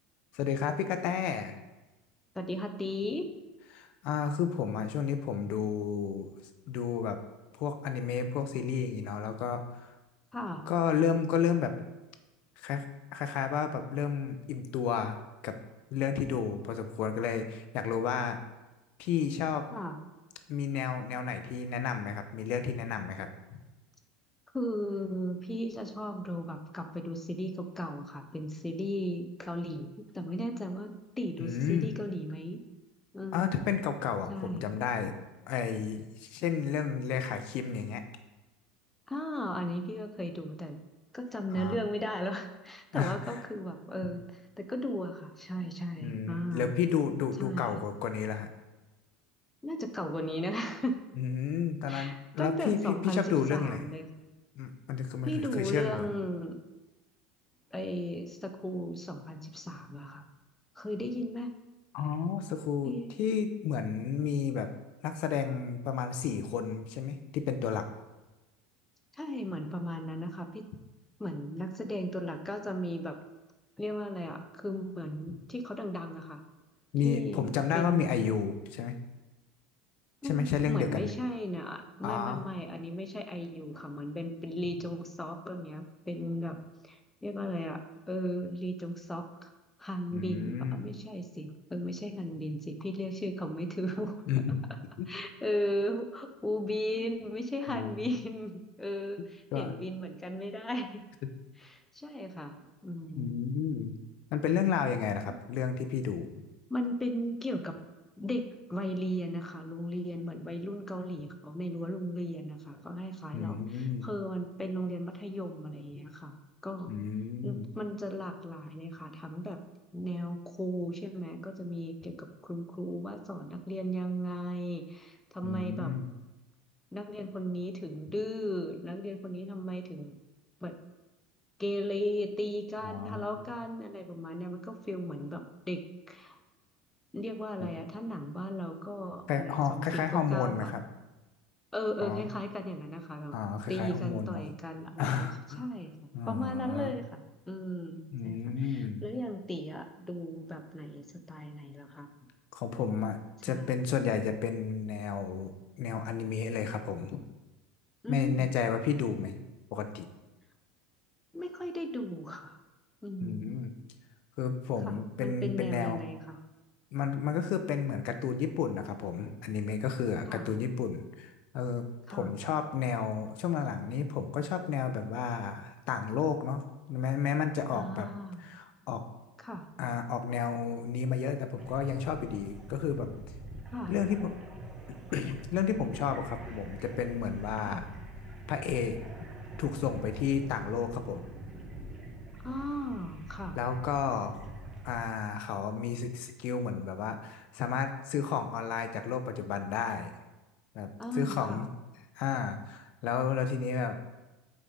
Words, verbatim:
สวัสดีครับพี่กระแตสวัสดีค่ะตีอ่าคือผมอ่ะช่วงนี้ผมดูดูแบบพวกอนิเมะพวกซีรีส์อย่างงี้เนาะแล้วก็ค่ะก็เริ่มก็เริ่มแบบคล้ายคล้ายๆว่าแบบเริ่มอิ่มตัวกับเรื่องที่ดูพอสมควรก็เลยอยากรู้ว่าพี่ชอบค่ะมีแนวแนวไหนที่แนะนำไหมครับมีเรื่องที่แนะนำไหมครับคือพี่จะชอบดูแบบกลับไปดูซีรีส์เก่าๆค่ะเป็นซีรีส์เกาหลีแต่ไม่แน่ใจว่าตีดูอืซีรีส์เกามหลีไหมเอออ่าถ้าเป็นเก่าๆอ่ะใช่ผมจำได้ไอเช่นเรื่องเลขาคิมอย่างเงี้ยอ้าวอันนี้พี่ก็เคยดูแต่ก็จำเนื้อเรื่องไม่อ่า ได้แล้วแต่ว่าก็คือแบบเออแต่ก็ดูอะค่ะใช่ใช่อืมอ่าแล้วพี่ดูดูใช่ดูเก่ากว่ากว่านี้แล้วฮะน่าจะเก่ากว่านี้นะ อืมตอนนั้น ตั้งแต่แล้วพี่พี่พี่ชอบสองพันสิดูเรื่องอะไรบสามเลยอืมมันจะคือมันพี่ดูคือเชื่องเรื่อง เหรอไอ้สกูสองพันสิบสามอะค่ะเคยได้ยินไหมอ๋อสกูพี่ที่เหมือนมีแบบนักแสดงประมาณสี่คนใช่ไหมที่เป็นตัวหลักใช่เหมือนประมาณนั้นนะคะพี่เหมือนนักแสดงตัวหลักก็จะมีแบบเรียกว่าอะไรอะคือเหมือนที่เขาดังๆอะค่ะมีที่ผมจำได้เป็นว่ามีไอยูใช่ไหมอืมใช่ไหมใช่เรื่องเหมืเดียวกันไหมอนไม่ใช่นะอ๋อไม่ไม่ไม่อันนี้ไม่ใช่ไอยูค่ะเหมือนเป็นเป็นลีจงซอกตัวเนี้ยเป็นแบบเรียกว่าอะไรอะเออลีจงซอกฮันอืบินปะมไม่ใช่สิเออไม่ใช่ฮันบินสิพี่เรียกชื่อเขาไม่ถูก อืมเอออูบินไม่ใช่ฮันบิอืมนเออก็เห็นบินเหมือนกันไม่ได้ใช่ค่ะอืมอืมมันเป็นเรื่องราวยังไงนะครับเรื่องที่พี่ดูมันเป็นเกี่ยวกับเด็กวัยเรียนนะคะโรงเรียนเหมือนวัยรุ่นเกาหลีเขาในรั้วโรงเรียนนะคะก็ให้คล้ายอืเราคือมมันเป็นโรงเรียนมัธยมอะไรอย่างเงี้ยค่ะก็อืมันมจะหลากหลายเลยค่ะทั้งแบบแนวครูใช่ไหมก็จะมีเกี่ยวกับคุณครูว่าสอนนักเรียนยังไง อืทำไมแบบมนักเรียนคนนี้ถึงดื้อนักเรียนคนนี้ทำไมถึงแบบเกเรตีกัอ๋อนทะเลาะกันอะไรประมาณเนี้ยมันก็ฟีลเหมือนแบบเด็กเรียกว่าอะไรอะถ้าหนังบ้านเราก็แต่อะไรฮอคสองสี่เก้าล้ายๆฮอร์โมเก้าอะนไหมครับเออเออ๋ออคล้ายๆกันอย่างนั้นนะคะแบบอ๋อคตีล้ายๆฮอร์โมนเนาะ กันต่อยกันอะไรอย่างเงี้ยค่ะใช่ค่ะ อ๋ประมาณนั้นเลอยค่ะอืมอืใช่ค่ะแล้วมอย่างตีอะดูแบบไหนสไตล์ไหนเหรอคะของผมอ่ะจะใช่เป็นส่วนใหญ่จะเป็นแนวแนวอนิเมะเลยครับผมอืไม่แน่ใจว่ามพี่ดูไหมปกติไม่ค่อยได้ดูค่ะอือืม มคือผมค่ะเป็นมันเป็นเป็นแนวแนวยังไงคะมันมันก็คือเป็นเหมือนการ์ตูนญี่ปุ่นนะครับผมอนิเมะก็คือการ์ตูนญี่ค่ะปุ่นเออผค่ะมชอบแนวช่วงหลังๆนี้ผมก็ชอบแนวแบบว่าต่างโลกเนาะแม้แม้มันจะออ่อกแบบาออกค่ะอ่าออกแนวนี้มาเยอะแต่ผมก็ยังชอบอยู่ดีก็คือแบบค่ะเรื่องที่ผม เรื่องที่ผมชอบอะครับผมจะเป็นเหมือนว่าค่ะพระเอกถูกส่งไปที่ต่างโลกครับผมอ่าค่ะแล้วก็อ่าเขามีสกิลเหมือนแบบว่าสามารถซื้อของออนไลน์จากโลกปัจจุบันได้แบบอ่าซื้อของค่ะอ่าแล้วแล้วทีนี้แบบ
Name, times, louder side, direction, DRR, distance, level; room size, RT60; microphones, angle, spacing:
voice 1, 0.3-1.6 3.7-6.3 6.7-7.2 7.5-9.9 10.7-11.7 12.6-12.8 13.1-15.6 15.9-18.4 19.0-19.6 20.5-23.3 31.4-31.9 33.3-35.1 35.5-38.0 41.6-41.8 42.9-43.4 46.0-48.5 51.2-53.8 54.6-56.0 61.9-62.9 63.2-64.7 65.0-67.8 76.9-79.0 80.2-81.1 82.0-82.4 90.1-90.8 94.3-94.6 95.0-95.1 97.7-98.0 99.5-99.7 103.2-103.9 104.3-106.3 113.3-114.1 116.9-117.7 125.4-126.1 132.8-133.4 137.6-137.7 139.3-140.8 142.0-142.2 143.3-144.4 145.0-145.7 146.1-146.9 148.1-149.1 152.5-157.2 158.1-159.4 159.7-160.1 163.2-163.7 164.4-166.0 166.9-178.1 178.4-179.0 179.8-183.1 183.9-184.2 185.1-187.8 188.5-189.0 189.6-191.2 193.6-194.3 194.8-200.1 200.7-201.7 202.2-204.1, left 7 dB, 60° left, 9 dB, 0.8 m, -32 dB
voice 2, 2.3-3.3 10.3-10.7 19.7-20.0 24.5-29.9 30.1-32.6 33.1-33.5 34.3-34.6 39.1-40.8 41.1-46.7 47.4-47.8 49.6-51.0 51.9-54.1 55.2-56.6 57.7-60.2 60.7-61.5 62.9-63.2 69.1-70.7 71.2-73.2 73.8-76.4 77.0-78.1 80.2-86.6 86.8-87.8 88.1-89.5 89.8-94.2 95.1-101.0 101.6-102.6 102.8-103.4 105.3-105.4 106.7-107.7 108.2-116.4 116.6-116.9 117.4-119.6 119.9-122.1 122.4-125.9 126.9-130.2 130.6-130.7 131.6-136.4 137.1-140.7 141.7-143.4 143.7-145.3 145.6-145.9 146.3-152.1 153.5-153.8 158.0-158.5 159.2-159.3 161.3-162.6 163.0-163.6 164.9-166.4 170.3-170.5 172.1-172.3 177.7-178.5 179.4-179.6 183.7-183.9 187.6-187.8 192.4-193.6 201.0-201.7, equal, 10° left, 6 dB, 0.8 m, -36 dB
sound 1, 181.6-195.0, right 1 dB, 20° right, 1.4 m, -44 dB
8.1 x 5.0 x 4.0 m, 1.1 s
supercardioid pair, 120°, 3 cm